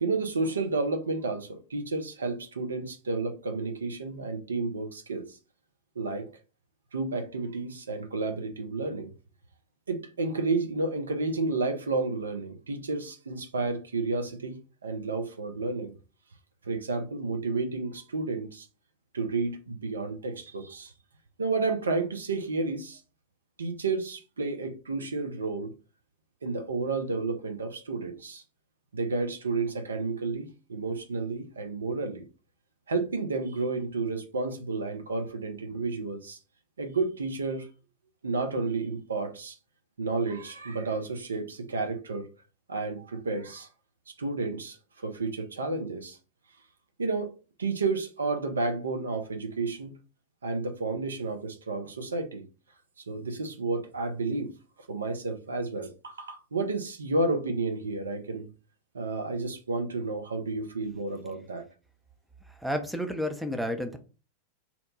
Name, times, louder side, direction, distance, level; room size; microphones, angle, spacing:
voice 1, 0.0-5.4 6.0-6.3 6.9-9.1 9.9-15.9 16.7-18.7 19.1-20.9 21.4-23.0 23.6-25.7 26.4-28.4 28.9-32.2 32.9-36.4 36.8-37.7 38.2-39.6 40.0-42.3 42.7-43.7 44.1-44.8 45.0-46.2 47.0-47.3 47.6-49.9 50.4-52.5 53.1-54.5 54.9-58.5 58.9-61.7, right 3 dB, 70° right, 0.5 m, -31 dB
voice 2, 62.5-64.0, equal, ahead, 0.5 m, -31 dB
2.8 x 2.1 x 3.9 m
figure-of-eight pair, 90°, 0 cm